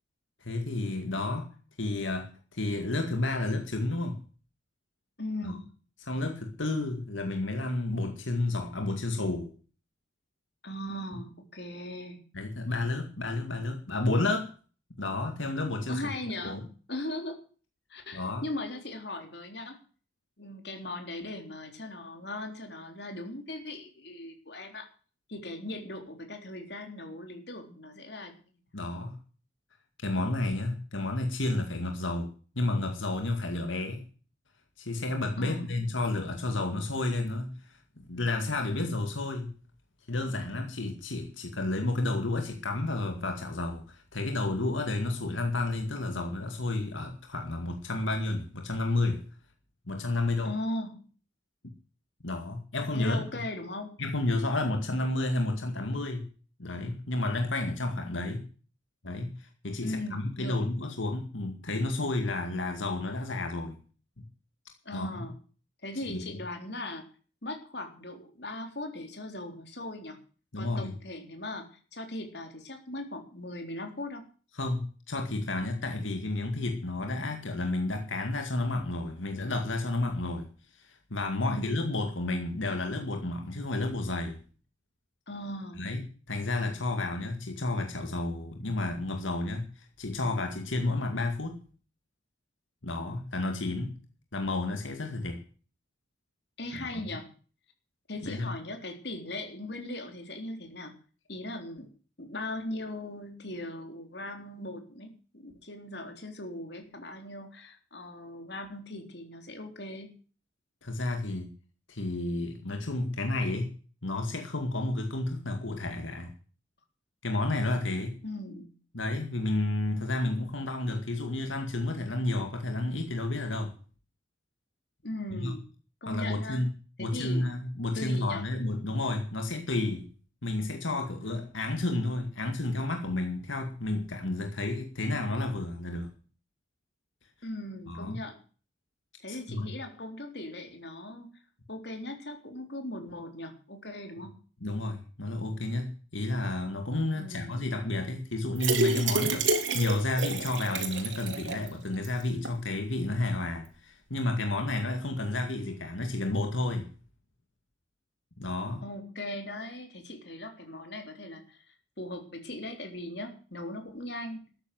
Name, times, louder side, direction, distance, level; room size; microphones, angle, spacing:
voice 1, 0.4-4.2 5.4-5.6 6.0-9.5 12.3-14.5 15.0-16.1 16.4-16.6 18.1-18.5 28.7-29.2 30.0-34.1 34.8-39.5 40.1-49.2 49.9-50.5 52.2-53.3 54.0-56.3 56.6-58.5 59.0-63.8 64.2-64.3 64.9-65.2 66.1-66.2 70.5-70.9 74.5-84.4 85.8-91.6 92.8-93.9 94.3-95.4 96.9-97.1 98.2-98.5 110.8-111.5 111.9-113.7 114.0-116.3 117.2-118.2 118.9-123.7 125.3-125.5 126.1-126.7 127.0-130.1 130.4-136.1 137.9-138.2 139.3-139.7 144.6-156.9 158.4-158.8, left 2 dB, 90° left, 2.2 m, -31 dB
voice 2, 5.2-5.7 10.6-12.2 15.9-17.4 17.9-19.8 20.4-24.9 25.3-28.6 35.4-35.7 50.4-51.1 52.9-54.0 59.8-60.6 64.9-65.4 65.8-67.1 67.4-70.2 70.6-74.2 81.5-81.7 85.3-85.9 96.6-97.3 98.1-100.9 101.3-101.9 102.2-110.1 118.2-118.7 125.0-125.6 126.0-126.6 127.0-127.5 127.9-128.4 137.4-138.4 139.2-141.3 141.7-144.3 147.1-147.6 158.8-161.6 162.0-164.4, left 1 dB, 60° left, 3.7 m, -39 dB
sound 1, 148.6-151.7 152.0-152.1 152.5-152.6, right 3 dB, 85° right, 3.2 m, -29 dB
13.5 x 10.0 x 7.7 m
head